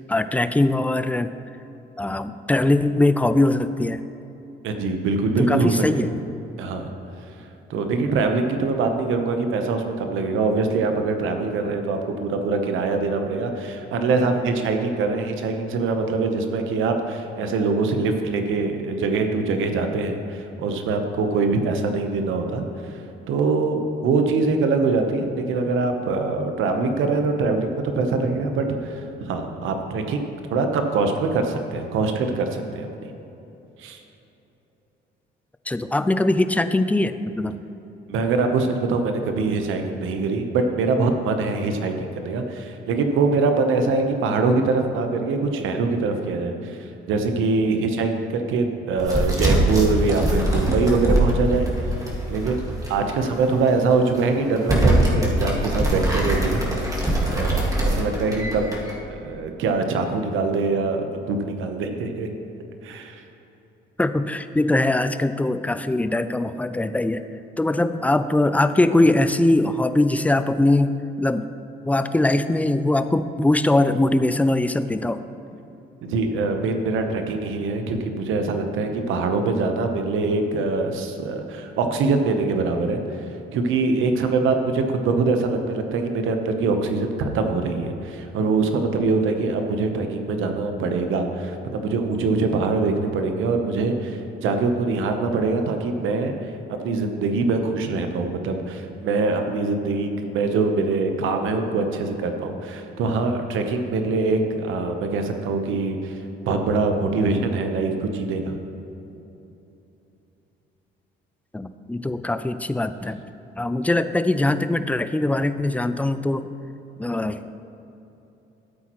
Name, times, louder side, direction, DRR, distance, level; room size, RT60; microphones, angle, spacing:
voice 1, 0.1-1.3 2.0-4.0 5.4-6.1 35.7-37.6 64.0-67.2 67.6-71.5 71.8-75.2 111.5-113.2 113.6-116.5 117.0-117.5, left 2 dB, 5° left, 11 dB, 0.4 m, -21 dB
voice 2, 4.6-5.8 6.6-6.9 7.7-23.0 23.3-32.9 33.8-34.0 38.1-51.7 52.3-52.6 52.9-57.0 57.3-58.7 59.1-62.4 62.8-63.2 76.0-83.2 83.5-96.5 96.8-106.2 106.5-108.6, right 3 dB, 85° right, 5 dB, 1.0 m, -23 dB
sound 1, 49.0-52.9 53.2-53.3 53.9-54.2 54.6-58.9, right 1 dB, 15° right, 1.9 m, -22 dB
13.5 x 8.2 x 3.1 m, 3.0 s
cardioid pair, 90°, 20 cm